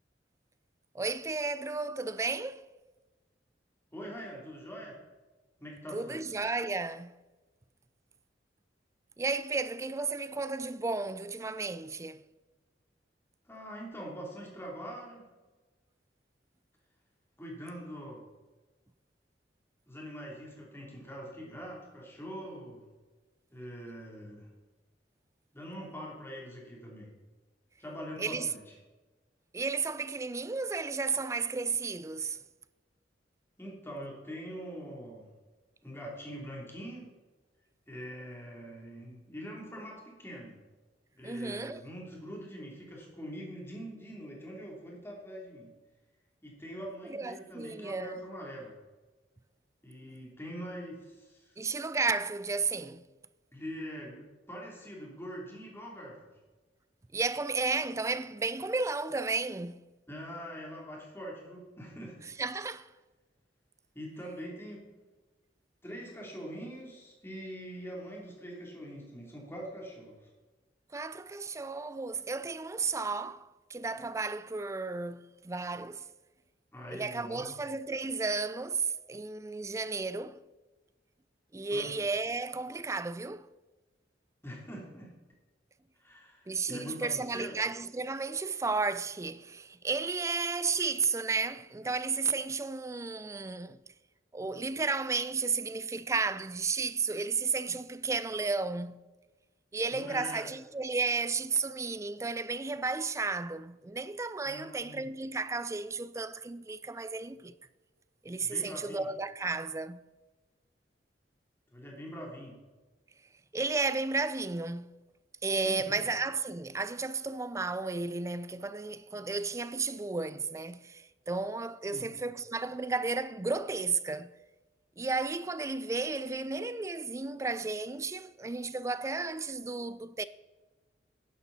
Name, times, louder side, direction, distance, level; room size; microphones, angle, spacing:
voice 1, 0.9-2.7 5.9-7.2 9.2-12.2 28.2-28.5 29.5-32.4 41.2-41.8 47.0-48.1 51.6-53.1 57.1-59.9 62.4-62.9 70.9-76.1 76.9-80.4 81.5-83.5 86.5-93.8 94.3-99.1 99.7-107.5 108.2-110.1 113.5-115.0 115.4-124.3 125.0-130.2, right 4 dB, 15° right, 0.4 m, -33 dB
voice 2, 3.9-5.0 5.6-6.2 13.4-15.3 17.4-18.2 19.9-22.8 23.5-24.5 25.5-27.1 27.8-28.7 33.6-35.3 35.8-37.1 37.9-40.6 41.1-45.7 46.4-48.8 49.8-51.6 53.5-56.2 60.1-62.4 63.9-64.8 65.8-70.3 76.7-77.5 81.7-81.9 84.4-85.1 86.0-87.6 99.9-100.5 104.4-105.1 108.4-109.1 111.7-112.6 115.6-116.1 121.9-122.1, equal, 15° left, 3.2 m, -43 dB
11.5 x 11.0 x 4.1 m
head